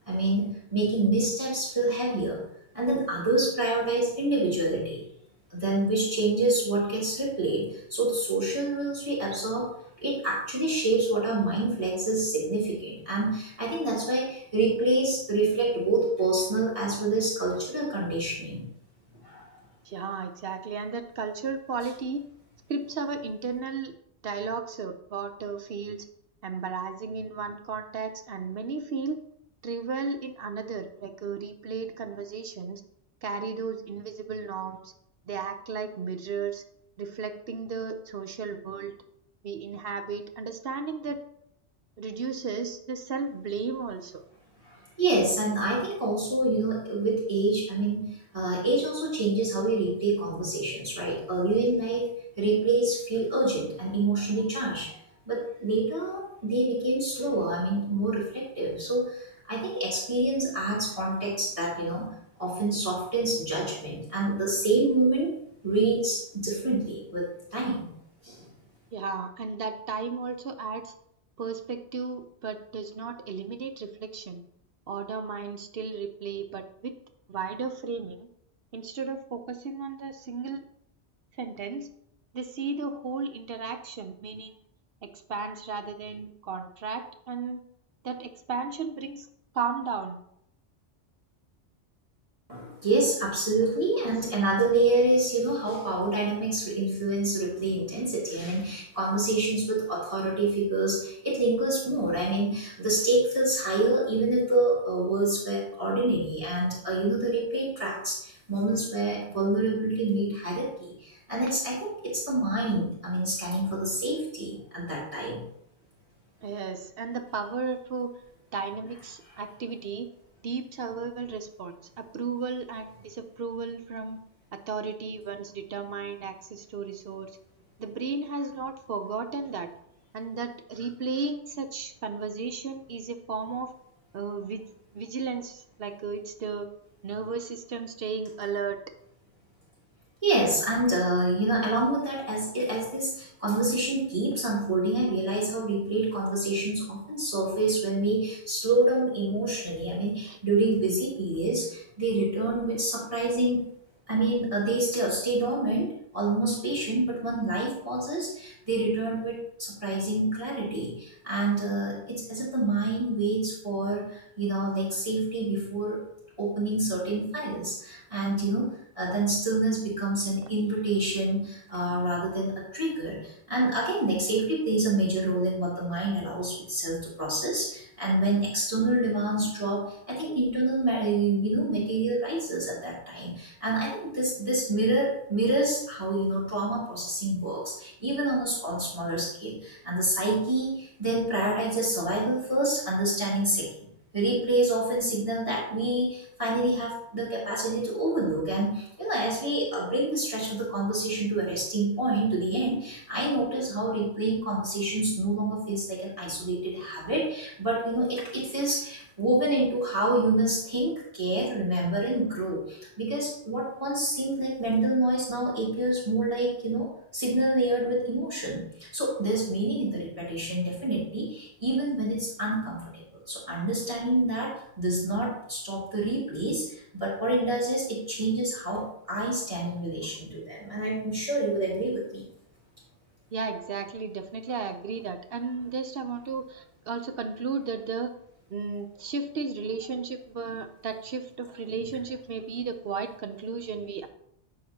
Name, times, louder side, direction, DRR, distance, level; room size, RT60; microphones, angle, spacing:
voice 1, 0.1-2.4 2.7-5.0 5.5-9.7 10.0-18.7 19.2-19.4 44.7-52.1 52.4-55.0 55.3-62.1 62.4-65.3 65.6-67.9 68.2-68.4 92.5-115.4 140.2-153.7 154.1-166.0 166.4-168.7 168.9-193.9 194.1-216.9 217.1-222.9 223.3-232.2, right 2 dB, 30° right, -7 dB, 3.0 m, -27 dB
voice 2, 19.9-22.2 22.7-23.9 24.2-26.1 26.4-29.2 29.6-32.8 33.2-34.9 35.3-36.6 37.0-38.9 39.4-41.2 42.0-44.2 68.9-70.9 71.4-74.4 74.9-77.0 77.3-78.3 78.7-80.6 81.4-81.9 82.3-84.5 85.0-87.6 88.0-89.3 89.5-90.2 93.8-93.9 116.4-118.1 118.5-120.1 120.4-124.2 124.5-127.4 127.8-129.7 130.1-133.7 134.1-134.6 134.9-136.7 137.0-138.8 233.3-238.1 238.5-244.1, right 5 dB, 60° right, 8 dB, 0.9 m, -34 dB
13.0 x 4.7 x 2.9 m, 0.73 s
omnidirectional pair, 1.2 m